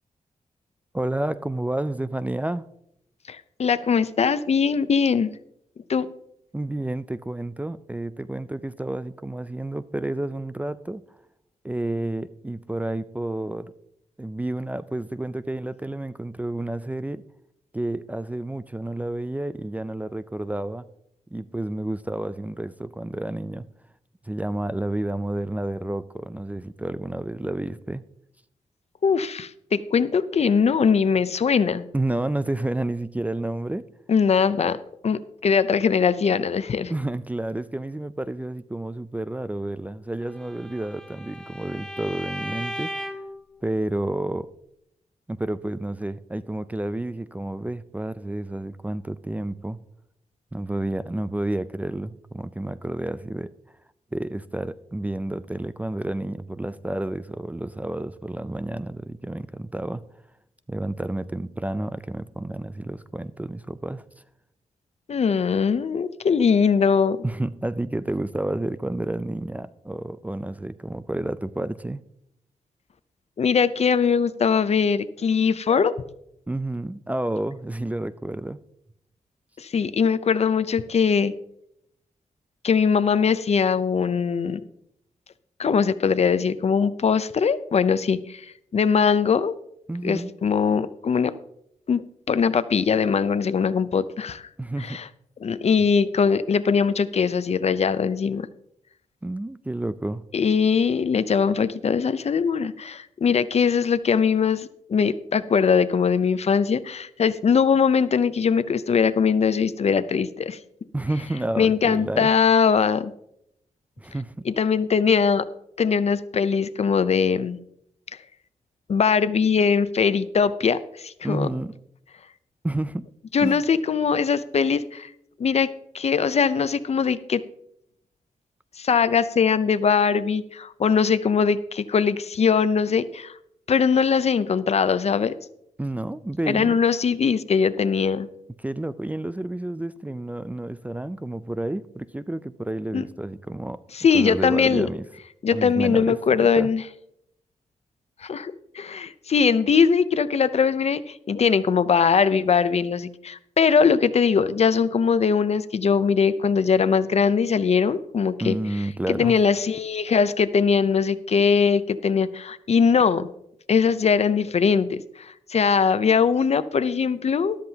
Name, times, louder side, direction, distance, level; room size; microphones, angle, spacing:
voice 1, 0.9-2.6 6.5-11.0 11.6-13.7 14.2-17.2 17.7-20.8 21.3-23.7 24.3-28.0 31.9-33.8 36.9-43.1 43.6-44.5 45.3-49.8 50.5-53.5 54.1-60.1 60.7-64.0 67.2-72.0 76.5-78.6 89.9-90.3 94.6-95.0 99.2-100.3 110.9-112.3 114.0-114.5 121.2-121.8 122.6-123.1 123.4-123.6 135.8-136.8 138.6-143.8 144.1-145.1 145.5-146.7 158.4-159.4, right 1 dB, 10° right, 0.4 m, -30 dB
voice 2, 3.3-5.3 5.9-6.1 29.0-31.9 34.1-34.8 35.0-36.9 65.1-67.2 73.4-75.9 79.6-81.3 82.6-84.6 85.6-89.5 90.0-91.3 91.9-94.4 94.8-95.1 95.4-98.5 100.3-110.6 111.6-113.1 114.5-115.5 115.8-117.6 118.9-121.5 123.3-125.1 125.4-125.7 125.9-127.4 128.8-133.3 133.7-135.3 136.5-138.3 142.9-143.0 143.9-144.9 145.4-146.8 148.2-158.6 159.1-163.3 163.7-167.6, left 6 dB, 50° left, 0.6 m, -21 dB
Bowed string instrument, 40.3-43.4, equal, 5° left, 1.2 m, -36 dB
13.5 x 12.5 x 2.8 m
wide cardioid pair, 100°, 14 cm